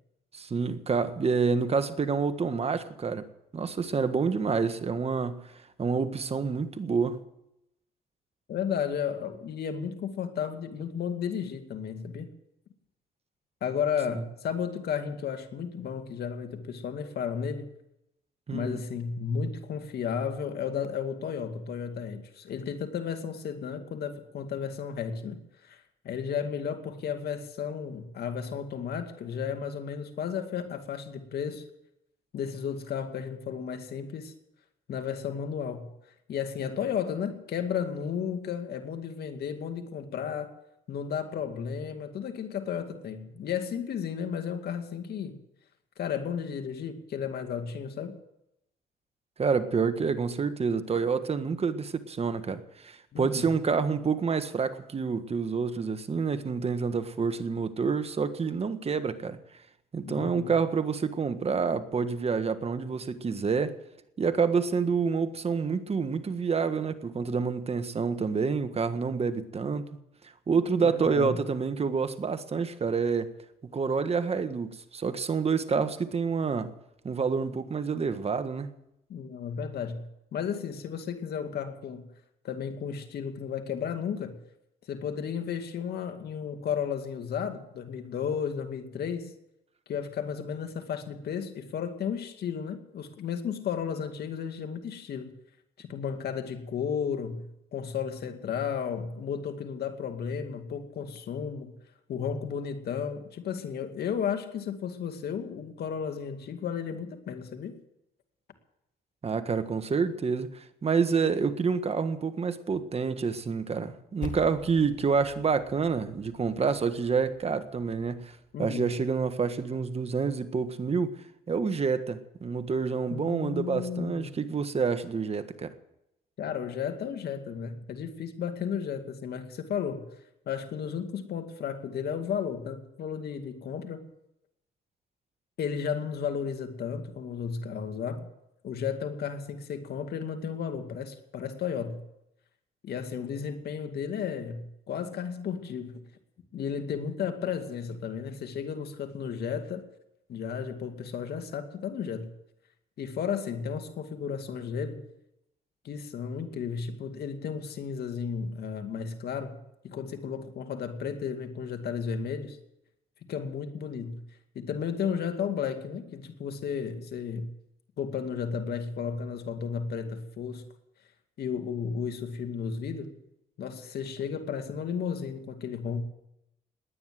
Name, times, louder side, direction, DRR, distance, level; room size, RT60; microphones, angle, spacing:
voice 1, 0.3-3.3 3.5-5.5 5.8-7.2 18.5-18.8 49.4-59.4 59.9-63.8 64.2-69.9 70.5-73.3 73.7-76.7 77.0-78.7 109.2-121.1 121.5-125.7, right 5 dB, 35° right, 10 dB, 1.5 m, -28 dB
voice 2, 8.5-12.3 13.6-17.7 18.5-25.4 25.6-31.6 32.3-34.3 34.9-35.9 36.3-40.5 40.9-45.4 46.0-48.2 53.1-53.5 60.0-60.5 70.8-71.4 79.1-82.1 82.4-84.4 84.9-89.3 89.9-95.3 95.8-101.7 102.1-107.7 118.5-118.9 123.1-124.3 126.4-130.1 130.5-134.0 135.6-138.3 138.6-142.0 142.8-146.0 146.5-149.8 150.3-152.3 153.0-155.0 155.8-159.6 159.8-162.6 163.3-164.2 164.5-167.5 168.0-170.7 171.4-173.1 173.6-176.0, left 7 dB, 65° left, 7 dB, 2.3 m, -33 dB
Percussion, 114.2-119.1, left 5 dB, 45° left, 2.2 m, -46 dB
19.5 x 9.6 x 7.6 m, 0.84 s
cardioid pair, 85°, 18 cm